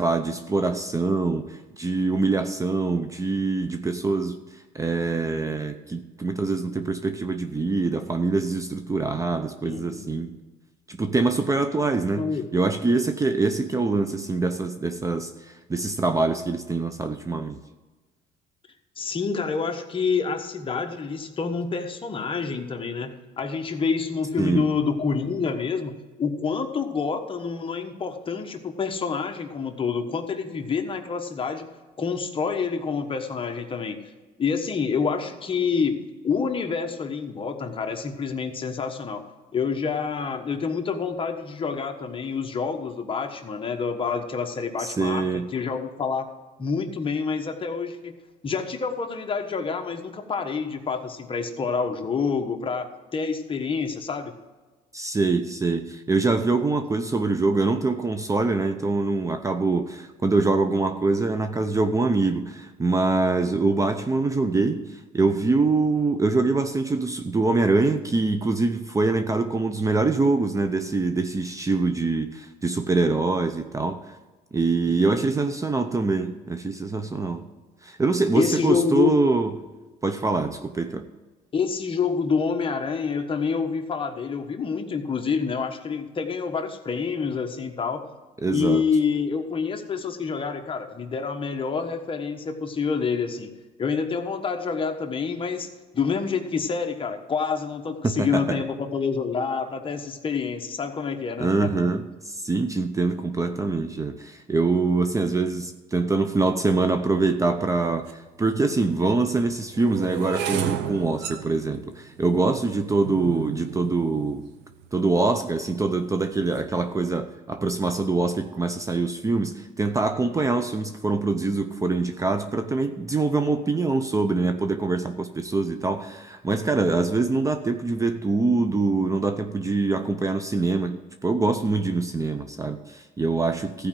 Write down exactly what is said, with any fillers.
de exploração, de humilhação, de, de pessoas é, que, que muitas vezes não têm perspectiva de vida, famílias desestruturadas, coisas assim. Tipo, temas super atuais, né? Eu acho que esse aqui, esse aqui é o lance, assim, dessas, dessas, desses trabalhos que eles têm lançado ultimamente. Sim, cara, eu acho que a cidade ali se torna um personagem também, né? A gente vê isso no filme do, do Coringa mesmo, o quanto Gotham não, não é importante pro personagem como todo, o quanto ele viver naquela cidade constrói ele como personagem também. E assim, eu acho que o universo ali em Gotham, cara, é simplesmente sensacional. Eu já... Eu tenho muita vontade de jogar também os jogos do Batman, né? Daquela série Batman Arkham, que eu já ouvi falar muito bem, mas até hoje já tive a oportunidade de jogar, mas nunca parei, de fato, assim, para explorar o jogo, para ter a experiência, sabe? Sei, sei. Eu já vi alguma coisa sobre o jogo, eu não tenho console, né? Então eu não acabo... Quando eu jogo alguma coisa é na casa de algum amigo. Mas o Batman eu não joguei. Eu vi o... Eu joguei bastante do, do Homem-Aranha, que inclusive foi elencado como um dos melhores jogos, né? Desse, desse estilo de, de super-heróis e tal. E eu achei sensacional também. Eu achei sensacional. Eu não sei, você Esse gostou... Do... Pode falar, desculpa, Heitor. Esse jogo do Homem-Aranha, eu também ouvi falar dele, eu ouvi muito, inclusive, né? Eu acho que ele até ganhou vários prêmios, assim, e tal. Exato. E eu conheço pessoas que jogaram e, cara, me deram a melhor referência possível dele, assim. Eu ainda tenho vontade de jogar também, mas do mesmo jeito que série, cara, quase não tô conseguindo tempo para poder jogar, para ter essa experiência. Sabe como é que é, né? Uhum. Sim, te entendo completamente. Eu, assim, às vezes, tentando no final de semana aproveitar para... Porque, assim, vão lançando esses filmes, né? Agora com, com o Oscar, por exemplo. Eu gosto de todo... De todo... todo Oscar, assim, toda, toda aquele, aquela coisa, a aproximação do Oscar que começa a sair os filmes, tentar acompanhar os filmes que foram produzidos ou que foram indicados para também desenvolver uma opinião sobre, né, poder conversar com as pessoas e tal. Mas, cara, às vezes não dá tempo de ver tudo, não dá tempo de acompanhar no cinema. Tipo, eu gosto muito de ir no cinema, sabe? E eu acho que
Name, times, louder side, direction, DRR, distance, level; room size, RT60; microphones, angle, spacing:
voice 1, 0.0-10.4 10.9-12.3 12.5-17.6 24.4-24.7 44.8-45.5 54.9-74.2 74.5-77.4 77.8-79.5 80.0-81.1 88.4-88.8 98.0-98.6 101.4-114.4 114.9-133.9, right 3 dB, 20° right, 8 dB, 0.6 m, -24 dB
voice 2, 9.6-10.1 12.2-12.5 19.0-25.9 26.2-31.7 32.0-34.0 34.4-36.0 36.2-39.2 39.5-46.3 46.6-48.1 48.4-54.3 74.9-75.3 78.3-79.2 81.5-88.1 88.5-93.5 93.8-95.7 95.9-101.7, left 5 dB, 30° left, 4 dB, 1.3 m, -27 dB
sound 1, 108.1-108.2 108.9-115.1 115.7-116.1 116.4-116.8, right 10 dB, 90° right, 0.9 m, -34 dB
15.0 x 4.9 x 7.6 m, 1.3 s
cardioid pair, 110°, 17 cm